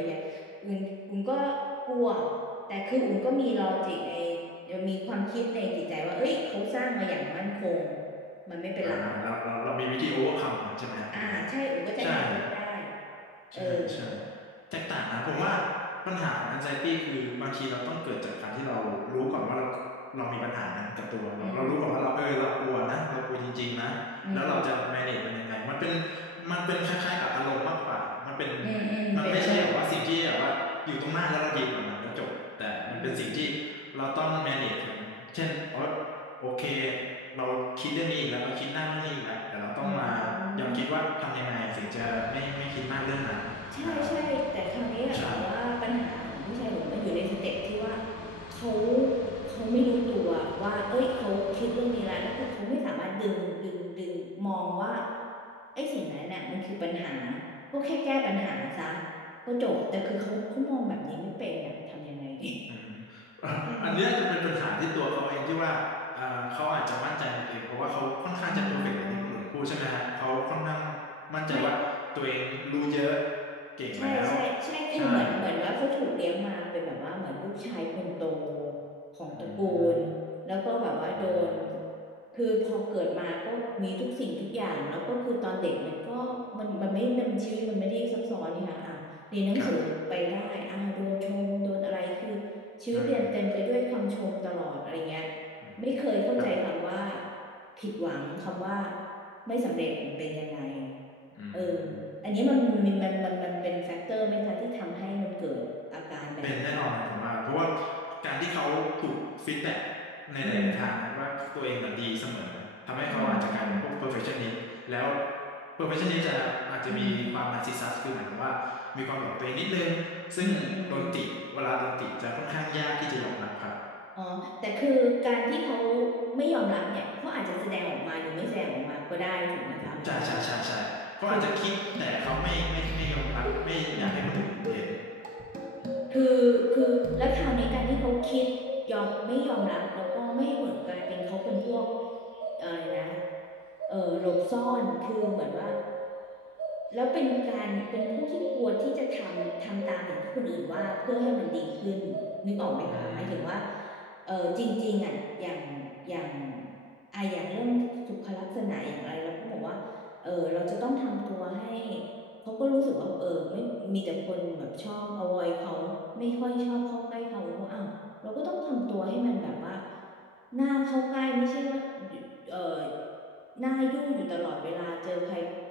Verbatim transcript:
อุ่นอุ่นก็กลัวแต่คืออุ่นก็มีลอจิกในเดี๋ยวมีความคิดในจิตใจว่าเอ้ยเขาสร้างมาอย่างมั่นคงมันไม่เป็นไรเราเราเรามีวิธีโอเวอร์คัมใช่ไหมอ่าใช่อุ่นก็จะได้เออใช่แตกต่างนะผมว่าปัญหาของ anxiety คือบางทีเราต้องเกิดจากการที่เรารู้ก่อนว่าเราเรามีปัญหานั้นกับตัวเราเรารู้ก่อนว่าเราเออเรากลัวนะเรากลัวจริงๆนะแล้วเราจะ manage มันยังไงมันเป็นมันเป็นคล้ายๆกับอารมณ์มากกว่ามันเป็นมันไม่ใช่แบบว่าสิ่งที่แบบว่าอยู่ตรงหน้าแล้วเราหยิบมันแล้วจบแต่มันเป็นสิ่งที่เราต้อง manage เช่นโอเคเราคิดเรื่องนี้แล้วเราคิดหน้าเรื่องนี้แล้วแต่เราต้องมาย้อนคิดว่าทำยังไงถึงจะไม่ไม่คิดมากเรื่องนั้นใช่ใช่แต่คราวนี้แบบว่าปัญหาของผู้ชายหนุ่มมันอยู่ในสเต็ปที่ว่าเขาเขาไม่รู้ตัวว่าเอ้ยเขาคิดเรื่องนี้แล้วแล้วเขาไม่สามารถดึงดึงดึงมองว่าไอ้สิ่งนั้นน่ะมันคือปัญหาก็แค่แก้ปัญหาซะก็จบแต่คือเขาเขามองแบบนี้ไม่เป็นอ่ะทำยังไงดีอันนี้จะเป็นปัญหาที่ตัวเขาเองที่ว่าเขาอาจจะมั่นใจในตัวเองเพราะว่าเขาค่อนข้างจะเพอร์เฟกต์อย่างที่คุณพูดใช่ไหมฮะเขาค่อนข้างมั่นใจว่าตัวเองรู้เยอะเก่งแล้วใช่ใช่คือเหมือนเหมือนว่าเขาถูกเลี้ยงมาเป็นแบบว่าเหมือนลูกชายคนโตของตระกูลแล้วก็แบบว่าโดนคือพอเกิดมาก็มีทุกสิ่งทุกอย่างแล้วก็คือตอนเด็กมันก็มันมันไม่มันชีวิตมันไม่ได้ซับซ้อนนี่ค่ะอ่ะเรียนหนังสือไปได้อ่ะโดนชมโดนอะไรคือชีวิตเรียนเต็มไปด้วยคำชมตลอดอะไรเงี้ยไม่เคยเข้าใจคำว่าผิดหวังคำว่าไม่สำเร็จมันเป็นยังไงเอออันนี้มันมันมันมันมันเป็นแฟกเตอร์ไหมคะที่ทำให้มันเกิดอาการแบบเป็นแน่นอนผมว่าเพราะว่าการที่เขาถูกฟีดแบ็กในหลายทางว่าตัวเองมันดีเสมอทำให้เขาอาจจะกลายเป็นพวก perfectionist แล้ว perfectionist จะอาจจะมีความ narcissist คือหมายถึงว่ามีความหลงตัวเองนิดนึงซึ่งโดนติเวลาโดนติจะค่อนข้างยากที่จะยอมรับครับอ๋อแต่คือการที่เขาไม่ยอมรับเนี่ยเขาอาจจะแสดงออกมาหรือไม่แสดงออกมาก็ได้ถูกไหมครับใช่ใช่ใช่ใช่เขาอาจจะคิดแต่เขาไม่ไม่ไม่ยอมรับไม่อยากให้คนอื่นเห็นคือคือแล้วคราวนี้การที่เขาคิดยอมไม่ยอมรับแล้วก็ไม่เหมือนกลายเป็นเขาเป็นพวกอะไรนะเออหลบซ่อนคือเหมือนว่าแล้วเป็นการเป็นผู้ที่กลัวที่จะทำทำตามอย่างที่คนอื่นว่าเพื่อให้มันดีขึ้นนึกออกไหมคะหมายถึงว่าเออจริงๆอ่ะอย่างอย่างอ่ะอย่างเรื่องสุขลักษณะอย่างไรเราก็บอกว่าเออเราจะต้องทำตัวให้เขาก็รู้สึกว่าเออไม่มีแต่คนแบบชอบเอาไว้เขาไม่ค่อยชอบเข้าใกล้เขาเพราะอ้าวเราก็ต้องทำตัวให้มันแบบว่าหน้าเข้าใกล้ไม่ใช่ว่าเออหน้ายุ่งอยู่ตลอดเวลาเจอใคร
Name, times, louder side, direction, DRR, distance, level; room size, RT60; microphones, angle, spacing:
voice 1, 0.0-1.5 1.9-2.3 2.7-4.4 4.7-8.0 8.5-9.1 11.1-12.9 13.5-14.2 21.4-21.8 24.2-24.7 28.6-29.9 32.9-33.5 39.8-40.7 43.7-48.0 48.5-49.1 49.5-55.0 55.8-57.4 57.7-59.0 59.5-62.6 63.7-64.0 68.5-69.4 71.5-71.7 73.9-78.8 79.1-80.2 80.5-81.8 82.3-89.0 89.3-92.4 92.8-95.3 95.8-97.2 97.8-98.9 99.5-100.9 101.5-105.6 105.9-106.5 110.4-110.8 113.1-113.8 116.9-117.3 120.4-121.1 124.2-130.4 131.3-131.7 133.9-134.5 136.1-138.5 138.9-141.9 142.6-143.2 143.9-145.7 146.9-152.2 152.4-153.9 154.3-156.7 157.1-159.8 160.2-162.0 162.5-167.9 168.2-169.8 170.5-172.2 172.4-172.9 173.6-175.4, left 1 dB, ahead, -8 dB, 1.2 m, -30 dB
voice 2, 8.8-11.4 12.0-12.4 13.5-14.4 14.7-15.8 16.0-19.7 20.1-28.7 29.1-32.3 32.6-37.0 37.3-40.3 40.6-43.6 43.8-44.2 45.1-45.5 62.7-65.8 66.1-71.0 71.3-71.7 72.1-73.2 73.8-74.4 74.9-75.4 79.3-80.0 81.1-81.7 89.5-89.7 92.9-93.2 95.6-95.8 96.4-96.5 101.4-102.0 106.4-108.0 108.2-109.8 110.3-115.2 115.8-123.7 130.0-131.7 132.0-135.0 152.8-153.4, left 2 dB, 50° left, -4 dB, 0.6 m, -31 dB
sound 1, 42.0-52.6, left 4 dB, 90° left, 0.5 m, -43 dB
sound 2, 131.7-138.1, right 1 dB, 30° right, 0.7 m, -35 dB
sound 3, 135.8-136.3 136.8-137.7 138.2-139.1 139.5-140.5 141.0-142.0 142.4-143.3 143.8-144.8 145.2-146.1 146.6-147.5 147.9-148.8 149.3-150.3 150.7-151.8 152.1-152.9, right 1 dB, 65° right, 1.5 m, -35 dB
4.7 x 3.6 x 2.9 m, 2.4 s
cardioid pair, 90°, 30 cm